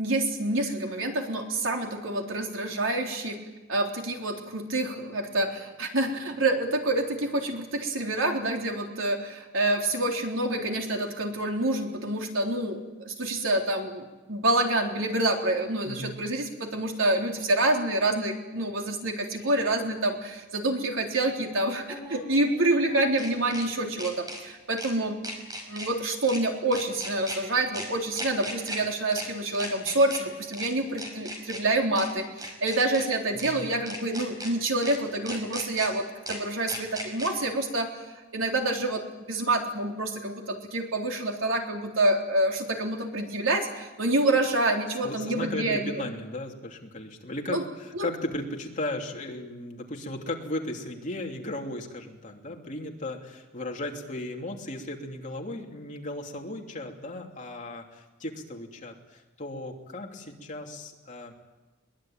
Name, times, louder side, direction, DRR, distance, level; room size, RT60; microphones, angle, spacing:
voice 1, 0.0-3.4 3.7-25.2 25.7-37.9 38.3-39.0 39.3-46.0 47.5-47.6 47.9-48.1, right 2 dB, 75° right, 2 dB, 3.7 m, -27 dB
voice 2, 15.8-16.2 33.3-33.7 45.0-61.3, left 1 dB, 40° left, 1 dB, 3.1 m, -36 dB
sound 1, 19.4-19.5 21.8-23.7 24.0-24.4 24.8-24.9 25.2-25.9 26.2-26.4 26.7-27.4 27.7-27.9 28.2-28.8 29.1-29.3 29.5-30.2 30.5-30.7 31.0-31.6 32.0-32.1 32.4-33.0 33.4-33.5 33.9-34.5 34.8-35.0 35.3-35.9 36.3-36.4 36.7-37.3, right 1 dB, 20° right, 5.3 m, -37 dB
22.5 x 20.5 x 9.2 m, 1.1 s
head